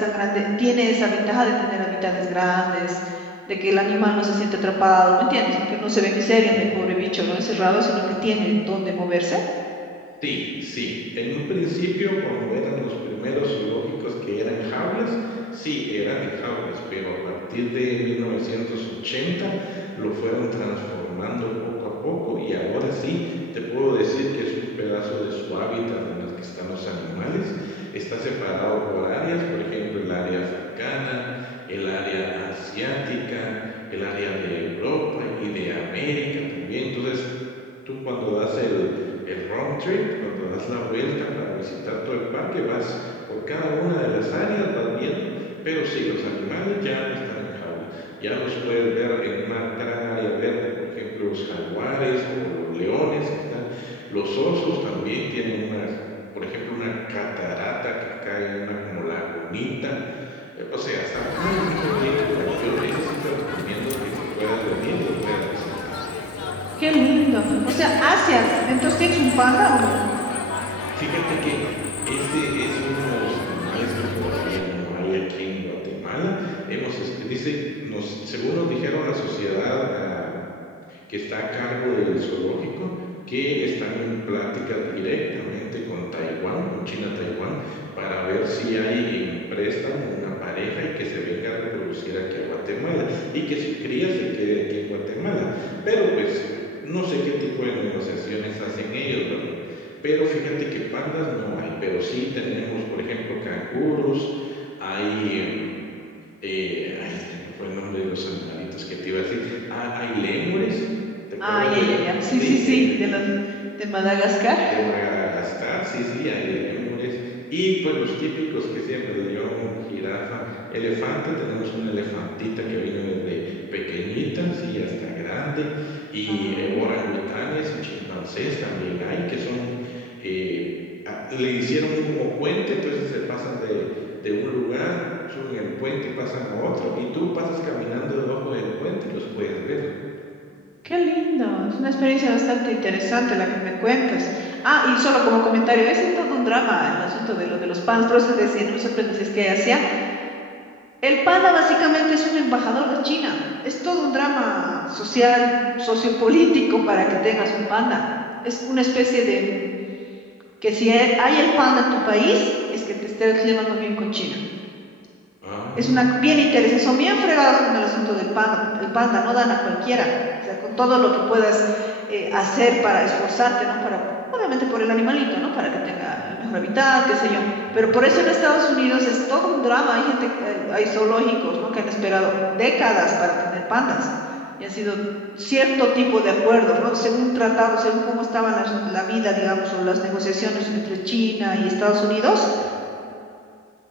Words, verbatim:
tan grande, tiene esa ventaja de tener habitaciones grandes, de que el animal no se siente atrapado, ¿me entiendes? Que no se beneficia del pobre bicho no encerrado, sino que tiene donde moverse. Sí, sí. En un principio, cuando eran los primeros zoológicos que eran jaulas, sí, eran de jaulas, pero a partir de mil novecientos ochenta lo fueron transformando poco a poco y ahora sí te puedo decir que es un pedazo de su hábitat en el que están los animales. Está separado por áreas, por ejemplo, el área africana, el área asiática, el área de Europa y de América también. Entonces, tú cuando das el, el round trip, cuando das la vuelta para visitar todo el parque, vas por cada una de las áreas, vas viendo, pero sí, los animales ya no están en jaula. Ya los puedes ver en una gran área verde, por ejemplo, los jaguares o los leones, ¿verdad? Los osos también tienen una, por ejemplo, una catarata que cae en una como lagunita. O sea, está muy, muy bien. Yo te recomiendo que puedas venir y puedas visitar. ¡Qué lindo! O sea, Asia, ¿entonces tienes un panda o no? Fíjate que este es uno de los animales que todavía no hay aquí en Guatemala. Hemos, dice, nos, según nos dijeron la sociedad uh, que está a cargo del zoológico, que están en pláticas directamente con Taiwán, con China-Taiwán, para ver si hay en préstamo una pareja y que se venga a reproducir aquí a Guatemala y que su cría se quede aquí en Guatemala. Pero pues no sé qué tipo de negociaciones hacen ellos, ¿verdad? Pero fíjate que pandas no hay, pero sí tenemos, por ejemplo, canguros, hay, eh, ay, fue el nombre de los animalitos que te iba a decir, ah, hay lémures. Ah, ya, ya, ya, sí, sí, sí, de, los, de Madagascar. De Madagascar, sí, sí, hay lémures. Y pues los típicos que siempre, león, jirafa, elefante, tenemos una elefantita que vino desde pequeñita, sí, hasta grande, y eh, orangutanes y chimpancés también hay, que son, eh, le hicieron como puente, entonces se pasan de, de un lugar, suben el puente y pasan a otro, y tú pasas caminando debajo del puente y los puedes ver. ¡Qué lindo! Es una experiencia bastante interesante la que me cuentas. Ah, y solo como comentario, es todo un drama el asunto de lo de los pandas, por eso te decía, no me sorprende si es que Asia. El panda básicamente es un embajador de China. Es todo un drama social, sociopolítico para que tengas un panda. Es una especie de... que si hay el panda en tu país, es que te estés llevando bien con China. Es una bien interesante, son bien fregados con el asunto del panda. El panda no dan a cualquiera, o sea, con todo lo que puedas eh, hacer para esforzarte, ¿no? Para, obviamente por el animalito, ¿no? Para que tenga el mejor hábitat, qué sé yo. Pero por eso en Estados Unidos es todo un drama. Hay gente, eh, hay zoológicos, ¿no? Que han esperado décadas para tener pandas. Y ha sido cierto tipo de acuerdos, ¿no? Según tratados, según cómo estaba la, la vida, digamos, o las negociaciones entre China y Estados Unidos.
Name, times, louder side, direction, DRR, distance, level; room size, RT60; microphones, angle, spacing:
voice 1, 0.0-9.4 66.8-70.0 111.4-114.8 126.3-126.9 140.8-150.2 151.0-153.4 153.6-155.5 155.8-158.0 158.4-159.7 160.6-164.4 165.7-170.1 170.4-174.0 174.3-184.1 184.6-185.0 185.3-192.7, equal, 5° right, -3 dB, 0.8 m, -20 dB
voice 2, 10.2-37.2 37.9-56.0 56.3-58.0 58.2-66.0 70.9-71.8 72.1-80.4 80.9-105.8 106.4-110.9 111.3-112.0 112.4-112.9 114.7-130.7 131.0-139.9 165.4-166.0 177.7-177.8, equal, 40° left, -3 dB, 1.3 m, -26 dB
Crowd, 61.1-74.6, left 5 dB, 85° left, 0.5 m, -28 dB
7.7 x 6.9 x 3.9 m, 2.4 s
head